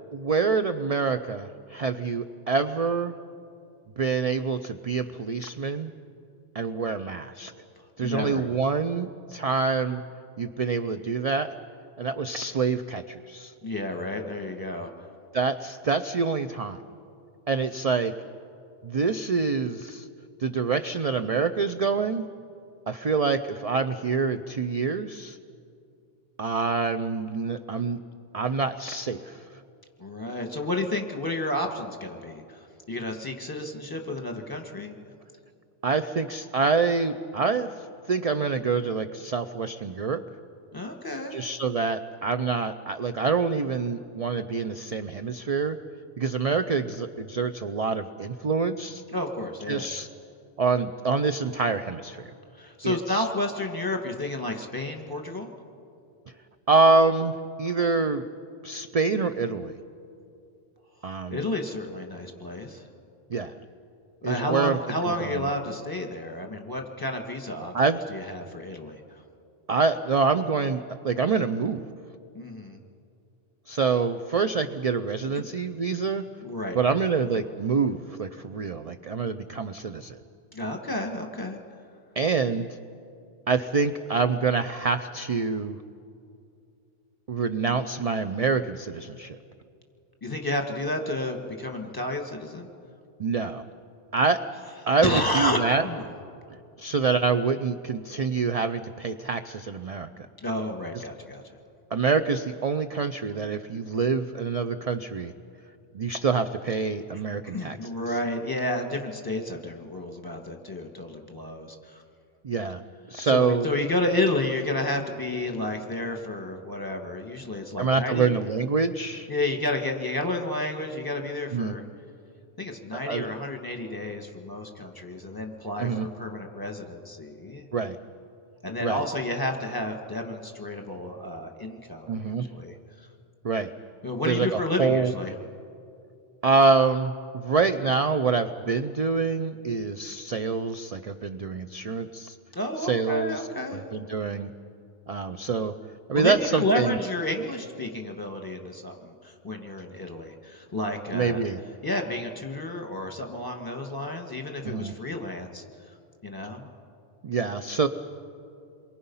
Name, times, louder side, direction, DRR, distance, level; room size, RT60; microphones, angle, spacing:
voice 1, 0.1-3.2 4.0-5.9 6.5-7.5 8.0-10.0 10.4-11.5 12.0-13.5 15.3-16.8 17.5-18.2 18.8-20.1 20.4-22.2 22.9-25.4 26.4-28.0 28.3-29.4 35.8-37.7 38.1-40.3 41.3-45.8 46.2-49.0 49.7-50.1 50.6-52.3 52.8-53.2 56.7-58.2 58.6-59.8 61.0-61.4 63.3-63.5 64.2-64.8 65.2-65.5 67.7-68.0 69.7-71.8 73.7-76.2 76.7-80.2 82.2-82.7 83.5-85.8 87.3-89.4 93.2-93.6 94.1-94.4 94.9-95.8 96.8-100.1 100.9-101.0 101.9-105.3 105.9-107.8 112.4-112.8 113.1-113.7 117.8-119.3 121.5-121.7 122.9-123.3 125.8-126.1 127.7-128.0 128.8-129.0 132.1-132.5 133.4-133.7 134.3-135.1 136.4-142.4 142.8-144.5 145.1-145.7 146.1-147.0 151.1-151.6 154.6-154.9 157.2-157.9, right 4 dB, 45° right, 10 dB, 0.5 m, -26 dB
voice 2, 8.0-8.4 13.6-14.9 30.0-32.6 32.9-34.9 40.7-41.4 49.1-49.9 52.6-55.5 61.3-62.9 64.2-67.7 68.1-69.0 72.3-72.8 75.4-75.5 76.4-77.0 80.5-81.6 90.2-92.7 95.0-96.0 100.4-101.4 107.4-112.0 113.2-118.3 119.3-121.8 122.6-127.7 128.6-132.8 134.0-135.3 142.5-143.9 146.1-151.4 151.8-155.6 156.2-156.7, left 1 dB, 15° left, 3 dB, 1.8 m, -31 dB
28.0 x 23.0 x 5.6 m, 2.5 s
omnidirectional pair, 1.2 m